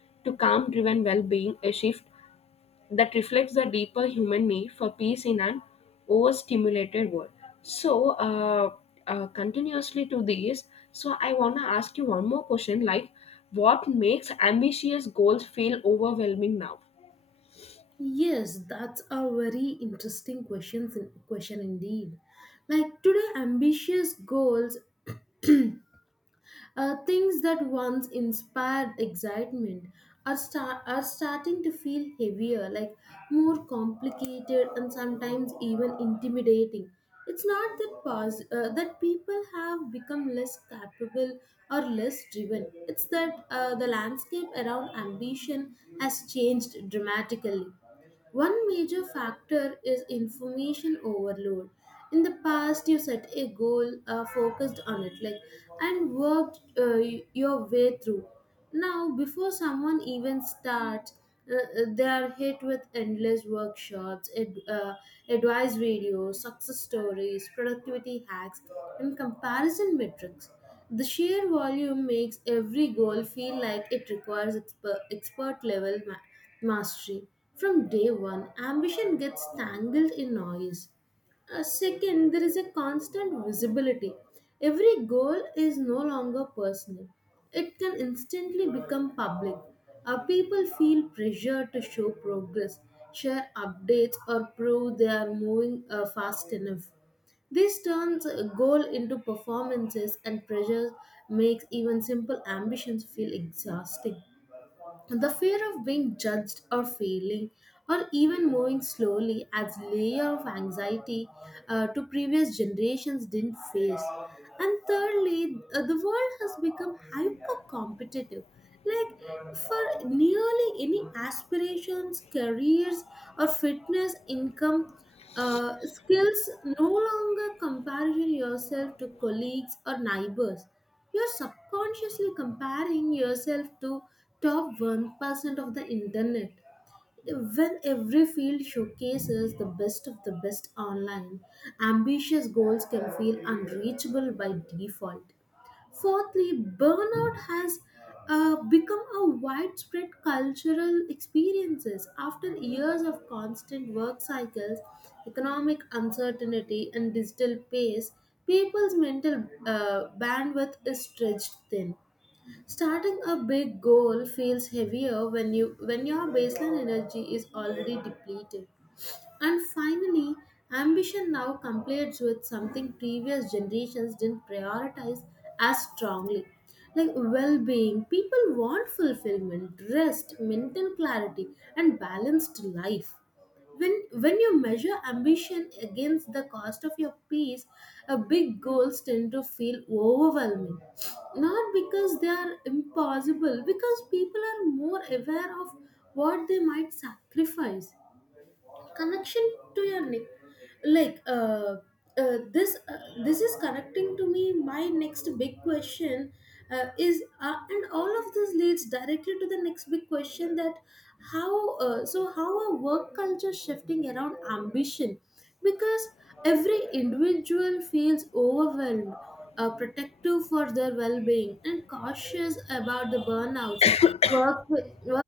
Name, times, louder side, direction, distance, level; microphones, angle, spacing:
voice 1, 0.2-2.3 2.9-5.7 6.1-8.8 9.1-16.8 17.6-17.8 125.3-125.6 223.8-224.4, left 7 dB, 35° left, 0.9 m, -26 dB
voice 2, 18.0-24.8 25.1-25.8 26.5-29.9 30.3-41.4 41.7-48.1 48.3-58.3 58.7-61.1 61.5-77.3 77.6-80.9 81.5-84.2 84.6-87.1 87.5-96.8 97.5-104.2 104.5-107.5 107.9-118.4 118.8-125.0 125.4-130.6 131.1-134.1 134.4-136.8 137.2-145.2 145.6-158.1 158.5-162.0 162.5-168.7 169.0-170.4 170.7-176.5 176.8-183.1 183.7-195.9 196.1-197.9 198.4-201.8 202.2-215.2 215.6-223.8 224.3-225.2, equal, ahead, 0.5 m, -29 dB
cardioid pair, 110°, 17 cm